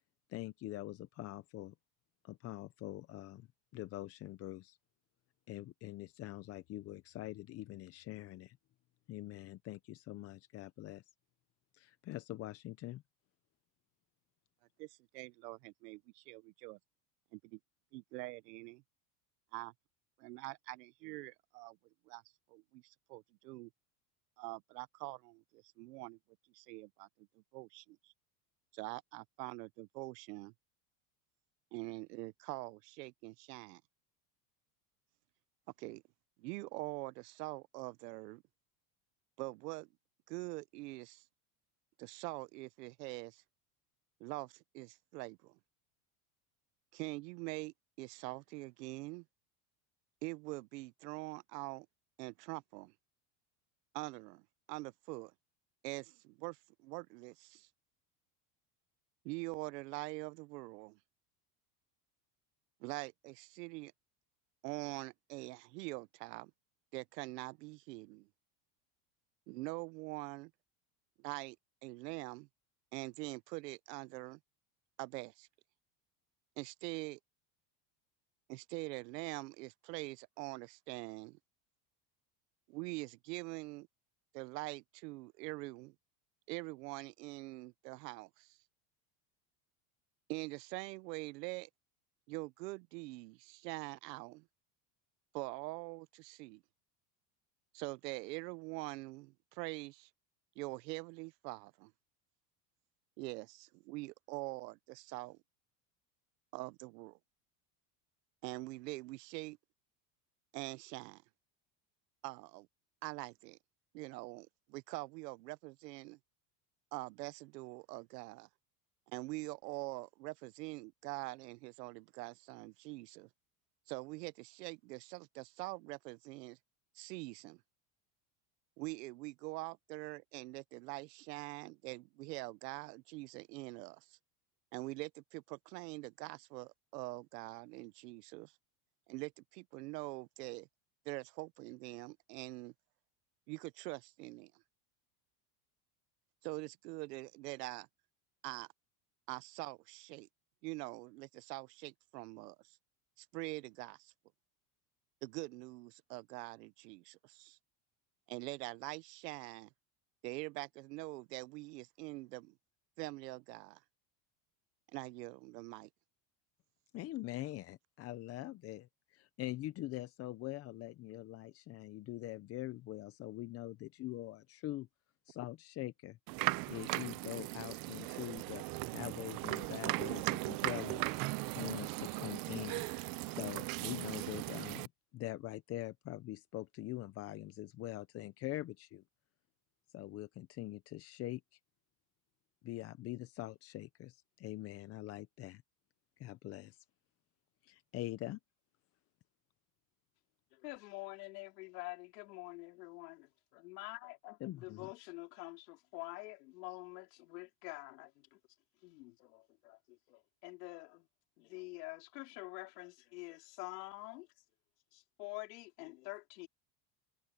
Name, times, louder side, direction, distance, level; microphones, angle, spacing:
voice 1, 0.3-1.7 2.2-3.5 3.7-4.8 5.5-8.6 9.1-11.0 11.7-13.0 166.9-174.9 175.3-176.2 176.7-178.6 178.9-181.0 181.6-189.0 189.9-191.6 192.6-195.6 196.2-196.8 197.6-198.4 204.4-204.9, left 16 dB, 30° left, 0.6 m, -44 dB
voice 2, 14.8-16.8 17.3-17.6 17.9-18.8 19.5-19.7 20.2-21.8 22.1-22.2 22.5-23.7 24.4-26.2 26.5-27.1 27.5-28.1 28.7-30.5 31.7-33.8 35.8-36.0 36.4-38.4 39.4-39.9 40.3-41.2 42.0-43.4 44.2-45.6 46.9-49.2 50.2-51.9 52.2-52.9 53.9-54.4 54.7-55.3 55.8-57.7 59.2-61.0 62.8-63.9 64.6-66.5 66.9-68.3 69.5-70.5 71.2-71.6 71.8-72.5 72.9-74.4 75.0-75.5 76.6-77.2 78.5-81.4 82.7-83.9 84.3-85.9 86.5-88.6 90.3-91.7 92.3-94.5 95.3-96.6 97.7-100.1 100.6-101.9 103.2-105.4 106.5-107.2 108.4-109.6 110.5-111.2 112.2-112.7 113.0-113.6 113.9-116.2 116.9-118.5 119.1-123.3 123.9-126.6 127.0-127.6 128.8-134.2 134.7-138.5 139.1-140.7 141.0-142.7 143.5-144.5 146.4-147.9 148.4-148.7 149.3-150.3 150.6-152.8 153.2-154.1 155.2-157.6 158.3-159.7 160.2-162.5 163.0-163.8 164.9-165.9, right 23 dB, 85° right, 0.8 m, -44 dB
sound 1, 176.3-184.9, right 23 dB, 45° right, 0.7 m, -38 dB
voice 3, 200.5-208.4 208.8-211.1 211.4-214.3 214.9-216.5, left 24 dB, 80° left, 4.2 m, -47 dB
supercardioid pair, 145°, 47 cm